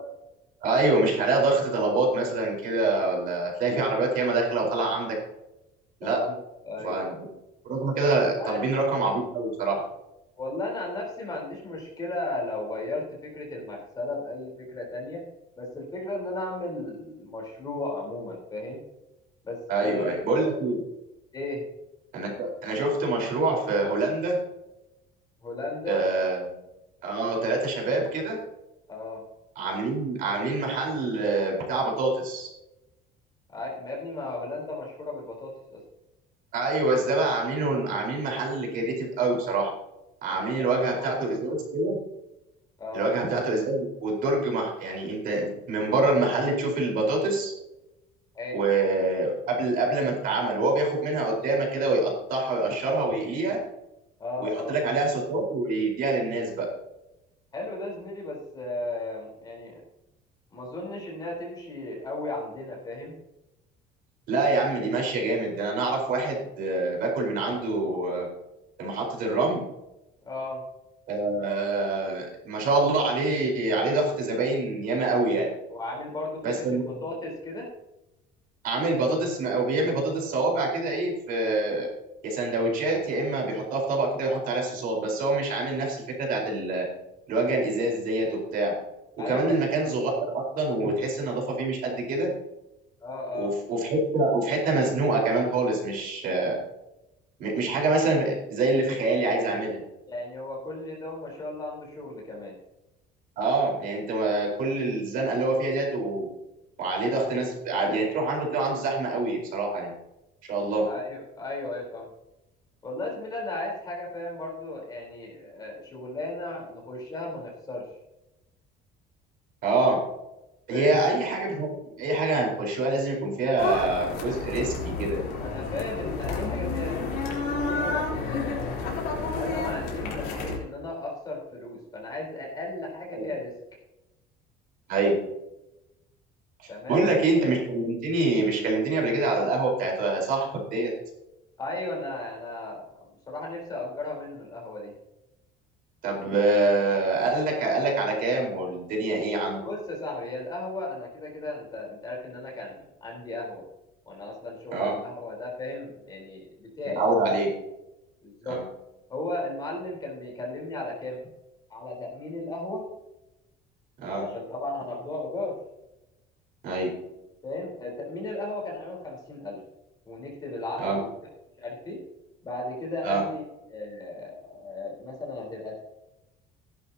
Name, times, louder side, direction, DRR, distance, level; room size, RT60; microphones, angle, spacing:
voice 1, 0.6-5.2 6.0-6.2 6.8-7.1 7.6-9.8 19.7-20.8 22.1-24.4 25.9-26.5 27.0-28.4 29.6-32.5 36.5-39.7 40.2-42.0 42.9-47.5 48.5-53.6 54.4-56.7 64.3-68.3 68.8-69.6 71.1-75.5 76.4-76.8 78.6-81.9 82.2-86.8 87.3-88.7 89.3-92.3 93.3-96.6 97.4-99.8 103.4-106.3 106.8-109.9 110.5-110.9 119.6-120.0 120.7-125.2 133.1-133.3 134.9-135.2 136.9-140.9 146.0-149.6 154.7-155.0 156.9-157.5 158.5-158.6 164.0-164.2 166.6-166.9 170.8-171.0 173.0-173.2, right 2 dB, 55° right, 1 dB, 4.5 m, -26 dB
voice 2, 6.0-6.4 6.6-7.0 8.2-8.6 10.4-15.2 15.6-18.8 19.4-20.1 21.3-21.7 25.4-26.1 28.9-29.3 33.5-35.8 40.2-41.1 42.8-43.1 48.3-48.6 54.2-54.8 57.5-59.8 60.5-63.2 70.2-70.6 75.7-77.7 89.2-89.6 93.0-93.5 100.1-102.6 110.9-112.1 112.8-117.9 120.7-121.0 125.4-128.9 129.4-133.6 136.7-137.1 141.6-142.9 143.3-144.9 149.7-153.6 154.1-157.1 158.2-158.6 159.1-161.2 161.7-162.9 164.1-165.6 167.4-169.6 170.1-171.1 171.6-172.0 172.4-173.4 173.7-175.8, left 2 dB, 20° left, -1 dB, 4.0 m, -35 dB
sound 1, 123.6-130.6, left 4 dB, 65° left, 3.6 m, -30 dB
15.5 x 11.0 x 2.9 m, 0.92 s
cardioid pair, 165°, 17 cm